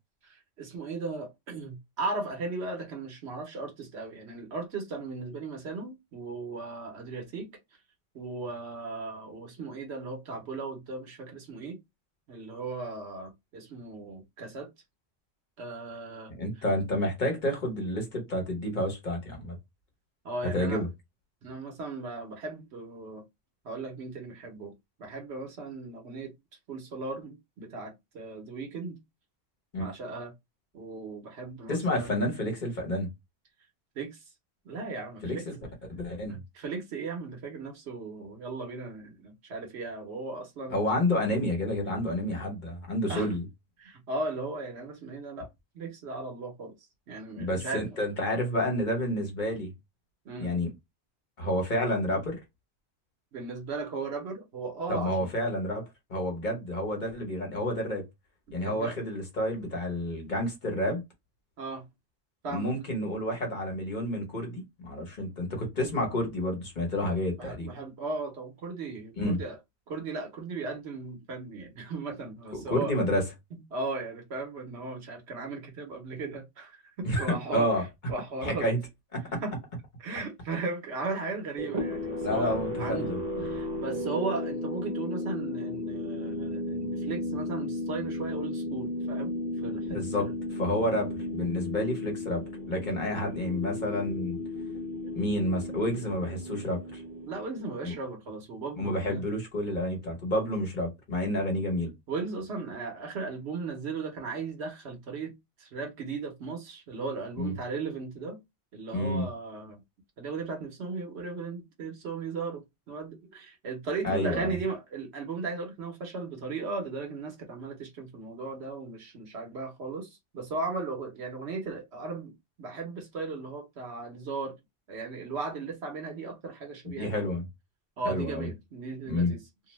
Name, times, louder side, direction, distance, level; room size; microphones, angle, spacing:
voice 1, 0.2-7.5 8.1-11.8 12.3-14.7 15.6-16.3 20.2-20.8 21.4-23.2 23.6-26.3 26.7-29.0 29.8-30.3 30.7-32.2 33.9-34.3 34.6-35.5 36.3-40.8 43.1-43.3 43.8-45.5 45.7-46.7 47.1-47.8 50.2-50.5 53.3-55.3 58.6-58.9 61.6-61.9 62.4-62.7 67.4-69.6 69.9-72.9 73.5-78.7 79.4-79.5 80.0-83.1 83.4-89.3 89.6-90.3 97.2-99.3 102.1-108.4 108.7-109.8 110.2-122.3 122.6-124.6 124.9-127.2 128.0-129.4, right 3 dB, 85° right, 1.1 m, -37 dB
voice 2, 16.4-19.6 20.5-20.9 29.7-29.9 31.7-33.1 35.2-35.6 36.0-36.4 40.7-43.5 47.4-49.7 50.4-50.7 51.4-52.4 54.9-58.0 58.5-61.0 62.5-67.7 69.2-69.4 72.7-73.2 77.0-77.8 78.4-78.8 79.1-79.4 82.2-83.2 89.9-90.3 90.6-94.4 95.1-97.0 97.8-97.9 98.8-101.9 107.4-107.5 108.9-109.3 114.0-114.5 127.0-127.4 128.0-128.5 129.1-129.3, left 1 dB, 50° left, 1.0 m, -29 dB
sound 1, 81.6-97.9, left 1 dB, 50° right, 0.6 m, -34 dB
2.7 x 2.0 x 3.0 m
omnidirectional pair, 1.1 m